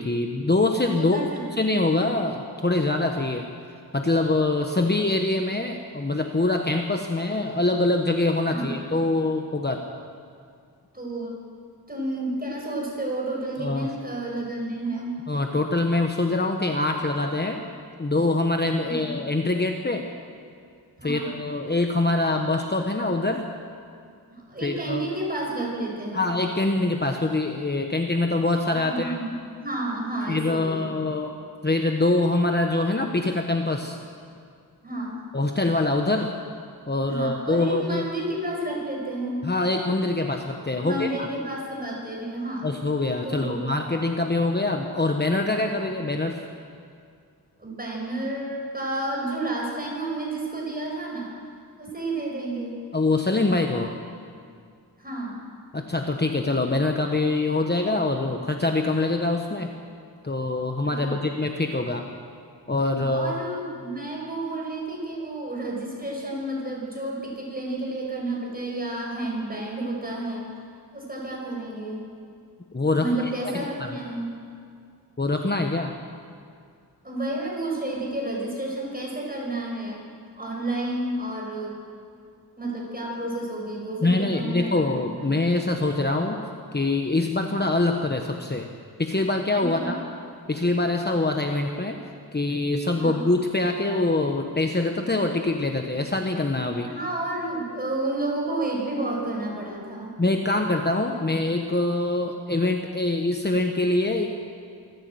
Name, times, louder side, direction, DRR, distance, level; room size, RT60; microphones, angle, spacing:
voice 1, 0.0-1.3 1.6-3.5 3.9-9.8 13.6-13.9 15.3-17.7 18.0-20.1 21.0-23.5 24.6-25.0 26.1-29.1 30.3-31.3 31.6-34.0 35.3-36.3 36.9-38.0 39.4-41.3 42.6-46.4 52.9-53.9 55.7-59.7 60.2-62.1 62.7-63.3 72.7-74.0 75.2-75.9 84.0-86.4 86.7-88.7 89.0-90.0 90.5-92.0 92.3-96.9 100.2-104.3, left 2 dB, 25° left, 3 dB, 1.2 m, -24 dB
voice 2, 0.9-1.6 8.5-8.8 10.9-11.3 11.9-15.2 18.8-19.1 21.0-21.3 24.3-26.2 28.8-29.4 29.6-30.9 34.8-35.2 37.1-39.4 40.7-42.7 43.2-43.7 47.6-51.3 51.8-52.8 55.0-55.4 60.9-61.2 62.9-70.4 70.9-72.0 73.0-74.3 77.0-80.1 80.4-81.7 82.6-84.9 85.2-85.4 89.6-90.0 93.0-93.2 96.8-100.2, right 2 dB, 20° right, -2 dB, 6.5 m, -31 dB
24.0 x 14.0 x 7.9 m, 2.3 s
wide cardioid pair, 85°, 39 cm